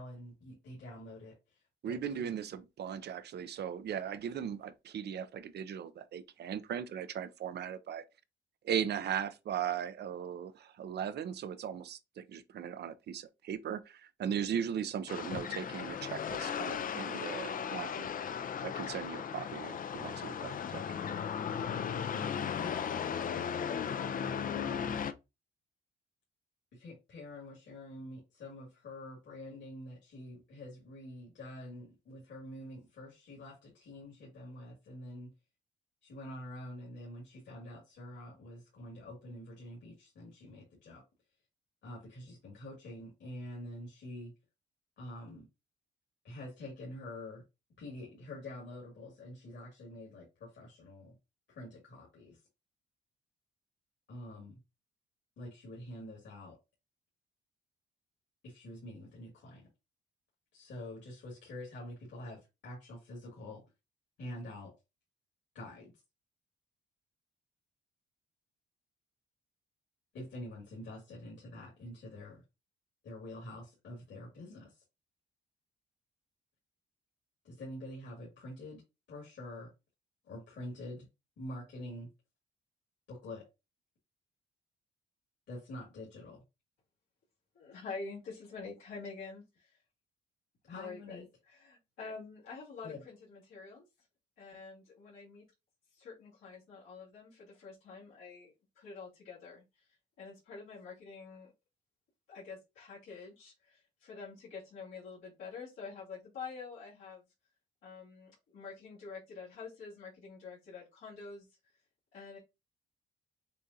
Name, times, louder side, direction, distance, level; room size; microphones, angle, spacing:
voice 1, 0.0-2.3 22.5-25.1 26.7-35.3 36.0-41.0 41.8-44.3 45.0-45.5 46.2-47.4 47.8-51.2 51.5-52.4 54.1-54.6 55.4-56.6 58.4-59.7 60.5-63.6 64.2-64.7 65.5-65.9 70.1-72.4 73.0-74.8 77.4-78.8 79.1-79.7 80.2-81.1 81.4-82.1 83.1-83.5 85.5-86.4 90.6-91.2 92.8-93.0, left 1 dB, 65° left, 2.3 m, -46 dB
voice 2, 1.8-8.0 8.6-18.1 18.6-20.8, right 8 dB, 55° right, 0.6 m, -38 dB
sound 1, 15.1-25.1, left 7 dB, 45° left, 0.5 m, -36 dB
voice 3, 87.5-89.8 90.7-93.9 94.4-95.5 95.9-99.9 100.2-101.5 102.3-107.2 107.8-111.5 112.1-112.4, left 4 dB, 85° left, 2.5 m, -47 dB
6.8 x 2.4 x 2.7 m
cardioid pair, 90°, 20 cm